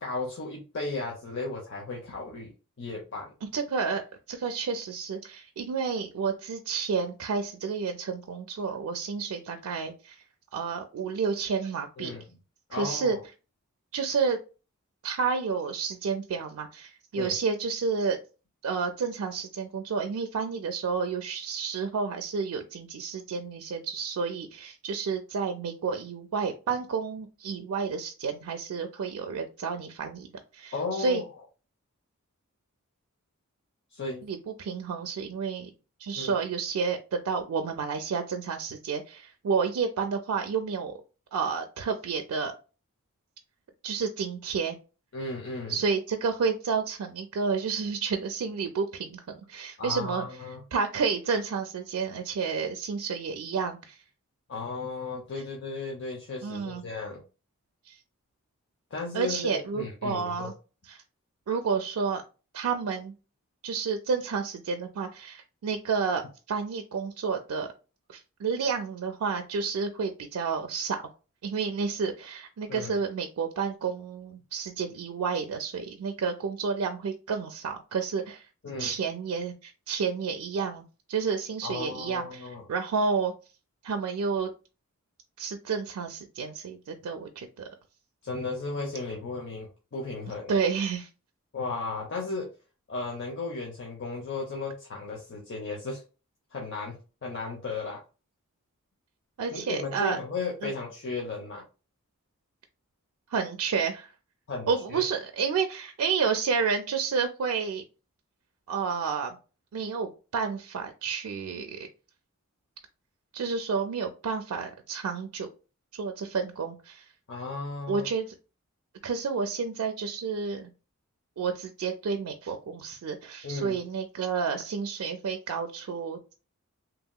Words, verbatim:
高出一倍啊之类，我才会考虑夜班。这个这个确实是因为我之前开始这个远程工作，我薪水大概呃五六千马币，嗯，可是哦，就是它有时间表嘛，有对，些就是呃正常时间工作，因为翻译的时候有时候还是有紧急事件那些，所以就是在美国以外办公以外的时间，还是会有人找你翻译的。所以哦，所以理不平衡是因为就是是说有些得到我们马来西亚正常时间，我夜班的话又没有呃特别的，就是津贴，嗯嗯所以这个会造成一个就是觉得心理不平衡。为什么啊。他可以正常时间，而且薪水也一样？哦，对对对对对，确实是嗯，这样。但而且如是，嗯嗯，你果说，如果说他们就是正常时间的话，那个翻译工作的量的话，就是会比较少，因为那是那个嗯是美国办公时间以外的，所以那个工作量会更少。可是嗯，钱也钱也一样，就是薪水也一样，哦，然后他们又是正常时间，所以这个我觉得真的是会心里不平不平衡诶。对。哇，但是呃，能够远程工作这么长的时间也是很难很难得啦。而你你们这且呃，样会非嗯，常缺人嘛？很缺。我不很缺。是因为因为有些人就是会呃没有办法去，就是说没有办法长久做这份工。我啊，觉得，可是我现在就是我直接对美国公司，所以嗯，那个薪水会高出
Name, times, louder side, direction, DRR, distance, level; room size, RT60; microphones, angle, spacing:
voice 1, 0.0-2.5 2.8-3.3 12.0-12.2 12.7-13.2 17.2-17.3 30.7-31.2 33.9-34.2 36.2-36.3 45.1-45.8 49.8-50.6 54.5-57.2 58.9-60.5 72.7-72.9 78.6-78.9 81.6-82.6 88.2-90.6 91.5-92.5 92.9-96.0 96.5-98.0 99.5-101.6 104.5-105.0 117.3-118.1 123.4-123.8, left 3 dB, 55° left, -1 dB, 0.6 m, -35 dB
voice 2, 3.5-4.0 4.3-10.2 10.5-12.1 12.7-13.2 13.9-14.4 15.0-18.2 18.6-30.3 30.5-31.2 34.2-35.7 36.0-41.0 41.3-42.5 43.8-44.8 45.7-49.2 49.5-50.2 50.7-54.0 56.4-56.8 57.9-58.0 59.1-60.5 60.9-61.0 61.5-62.2 62.5-63.1 63.6-67.7 68.1-71.0 71.4-78.4 78.8-80.8 81.1-83.3 83.8-84.5 85.4-87.7 90.5-91.1 99.4-100.2 100.6-100.7 103.3-104.1 104.7-107.8 108.7-109.4 109.7-111.9 113.3-115.5 115.9-117.1 117.9-118.3 119.0-120.7 121.4-126.3, right 5 dB, 85° right, 5 dB, 0.4 m, -30 dB
2.8 x 2.8 x 2.2 m, 0.32 s
head